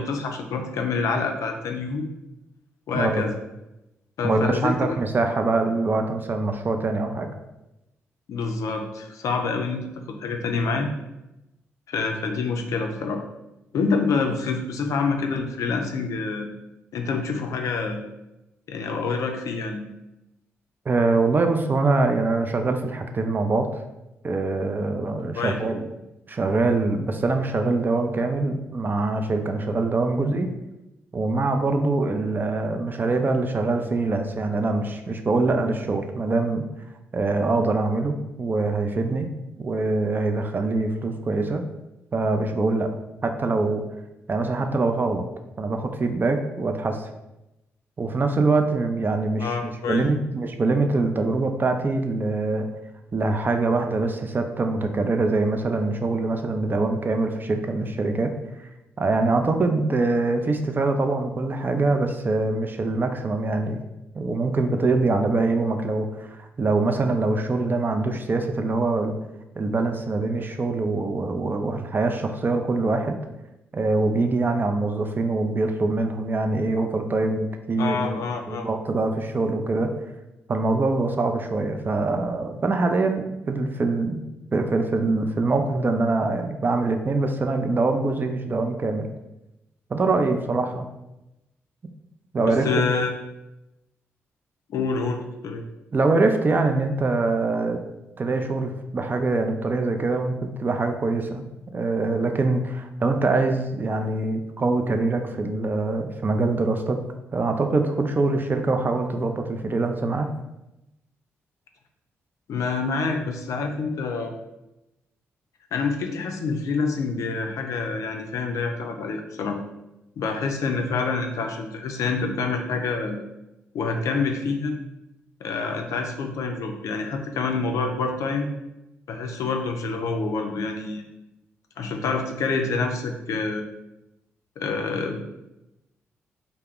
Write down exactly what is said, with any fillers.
تصحى عشان تروح تكمل العلقة بتاعت تاني يوم، اه، وهكذا. ف- وما يبقاش عندك فهتلاقي مساحة بقى لوقت مثلا مشروع تاني أو حاجة. بالظبط صعب قوي ان انت تاخد حاجة تانية معاه. ف- فدي المشكلة بصراحة. وانت ب- بصف- بصفة عامة كده الفريلانسنج، آه، انت بتشوفه حاجة يعني، او أو ايه رأيك فيه يعني؟ أه والله بص، هو أنا يعني أنا شغال في الحاجتين مع بعض. أه كويس. شغال شغال بس أنا مش شغال دوام كامل مع شركة، أنا شغال دوام جزئي، ومع برضو المشاريع بقى اللي شغال فريلانس. يعني أنا مش مش بقول لأ للشغل ما دام آه، أقدر أعمله وهيفيدني وهيدخل لي فلوس كويسة، فمش بقول لأ. حتى لو يعني مثلا حتى لو هغلط أنا باخد فيدباك وأتحسن. وفي نفس الوقت يعني مش اه مش كويس. بليمت مش بليمت التجربة بتاعتي ل- لحاجة واحدة بس ثابتة متكررة، زي مثلا شغل مثلا بدوام كامل في شركة من الشركات. يعني أعتقد آه، في استفادة طبعا من كل حاجة، بس آه، مش الماكسيمم يعني. وممكن بتقضي على باقي يومك لو لو مثلا لو الشغل ده ما عندوش سياسة اللي هو البالانس ما بين الشغل و- و- والحياة الشخصية لكل واحد. آه، وبيجي يعني على الموظفين وبيطلب منهم يعني ايه اوفر تايم كتير اه اه اه وضغط بقى في الشغل وكده. فالموضوع بيبقى صعب شوية. ف... فأنا حاليا في ال... في ال... في في في ال- في الموقف ده إن أنا يعني بعمل الاتنين، بس أنا دوام جزئي مش دوام كامل. فده رأيي بصراحة. لو بس عرفت إن- آه، قول قول كنت بتقول ايه؟ لو عرفت يعني إن أنت تلاقي شغل بحاجة يعني بطريقة زي كده ممكن تبقى حاجة كويسة. آه، لكن لو أنت عايز يعني تقوي كاريرك في ال... في مجال دراستك، أعتقد خد شغل الشركة وحاول تظبط الفريلانس معاه. ما معاك، بس عارف انت، انا مشكلتي حاسس ان الفريلانسنج حاجة يعني فاهم لا يعتمد عليها بصراحة. بحس ان فعلا انت عشان تحس ان انت بتعمل حاجة وهتكمل فيها، آه، انت عايز فول تايم جوب يعني. حتى كمان موضوع البارت تايم بحسه برضه مش اللي هو برضه يعني، عشان تعرف تكريت لنفسك آه، آه،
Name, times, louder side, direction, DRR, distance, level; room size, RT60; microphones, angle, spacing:
voice 1, 0.0-2.1 2.9-3.3 4.2-5.0 8.3-9.8 10.2-10.9 11.9-13.2 13.7-16.5 16.9-18.0 18.7-19.8 25.3-25.6 49.4-50.0 77.8-78.7 92.5-93.1 94.7-95.6 112.5-114.3 115.7-119.6 120.2-123.2 123.7-124.8 125.4-128.5 129.1-131.1 131.8-133.6 134.6-135.2, left 4 dB, 70° left, 4 dB, 0.3 m, -27 dB
voice 2, 4.2-7.3 20.9-23.7 24.2-25.8 26.3-30.5 31.1-36.6 37.1-39.3 39.6-41.6 42.1-42.9 43.2-43.8 44.3-45.2 45.6-47.0 48.0-52.7 53.1-58.3 59.0-63.8 64.1-69.2 69.6-73.2 73.7-79.9 80.5-84.3 84.5-89.1 89.9-90.9 92.3-92.7 95.9-97.8 98.2-101.5 101.7-107.0 107.3-110.3, right 3 dB, 35° right, 6 dB, 0.4 m, -24 dB
2.2 x 2.0 x 3.5 m, 0.94 s
hypercardioid pair, 45°, 6 cm